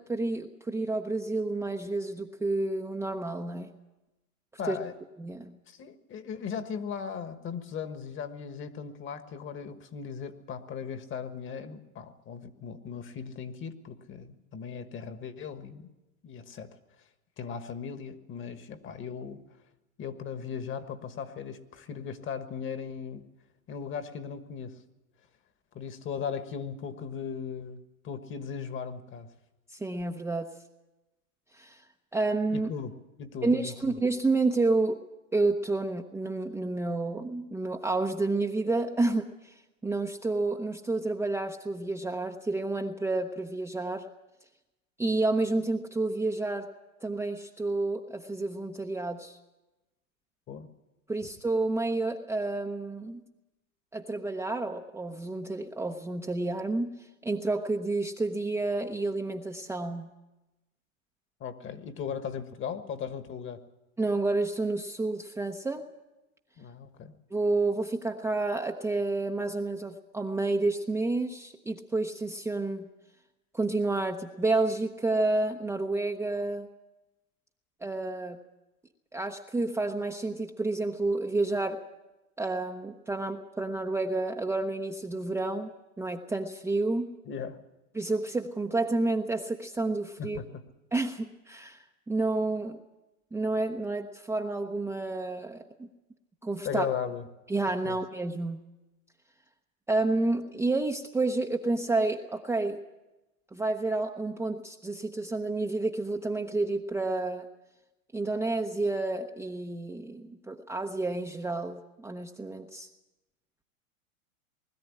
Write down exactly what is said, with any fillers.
por ir, por ir ao Brasil mais vezes do que o normal, não é? Por ter... Pá, yeah. Sim, eu já estive lá há tantos anos e já viajei tanto lá que agora eu costumo dizer que pá, para gastar dinheiro, pá, óbvio, o meu filho tem que ir porque também é a terra dele e, e etcétera. Tem lá a família, mas epá, eu, eu para viajar, para passar férias, prefiro gastar dinheiro em, em lugares que ainda não conheço. Por isso estou a dar aqui um pouco de... Estou aqui a desenjoar um bocado. Sim, é verdade. Um, e tu? E tu? Neste, neste momento eu estou no, no, meu, no meu auge da minha vida. Não estou, não estou a trabalhar, estou a viajar. Tirei um ano para, para viajar. E ao mesmo tempo que estou a viajar, também estou a fazer voluntariado. Boa. Por isso estou meio um, a trabalhar ou, ou, voluntari, ou voluntariar-me em troca de estadia e alimentação. Ok. E tu agora estás em Portugal ou estás no teu lugar? Não, agora estou no sul de França. Ah, ok. Vou, vou ficar cá até mais ou menos ao, ao meio deste mês e depois tenciono continuar tipo Bélgica, Noruega. Uh, acho que faz mais sentido, por exemplo, viajar uh, para, a, para a Noruega agora no início do verão, não é tanto frio. Yeah. Por isso eu percebo completamente essa questão do frio. não, não, é, não é de forma alguma confortável. Yeah, não mesmo. Um, e é isso, depois eu pensei, ok, vai haver um ponto de situação da minha vida que eu vou também querer ir para Indonésia e Ásia em geral, honestamente.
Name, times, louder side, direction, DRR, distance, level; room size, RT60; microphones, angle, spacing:
voice 1, 0.0-3.7 4.7-4.8 5.2-5.5 29.7-30.5 31.5-31.8 32.1-32.7 33.4-35.0 35.3-39.5 39.8-44.1 45.0-46.7 47.0-49.4 51.1-53.2 53.9-56.9 57.2-60.1 64.0-65.9 67.3-72.9 73.5-76.7 77.8-78.4 79.1-81.8 82.4-85.7 86.0-87.1 87.9-90.4 90.9-91.8 92.1-92.8 93.3-95.6 96.4-96.8 97.5-98.6 99.9-102.8 103.5-107.5 108.1-112.9, right 2 dB, 5° right, 1 dB, 0.7 m, -30 dB
voice 2, 4.6-4.9 5.7-15.9 16.2-16.7 17.4-19.4 20.0-23.3 23.7-24.8 25.7-29.3 32.5-32.9 33.2-33.9 50.5-50.7 61.4-63.6 66.6-67.1 87.3-87.6 90.2-90.6 96.6-97.2 97.8-98.0, left 7 dB, 30° left, 10 dB, 1.5 m, -37 dB
20.5 x 13.5 x 9.9 m, 1.0 s
hypercardioid pair, 115°, 42 cm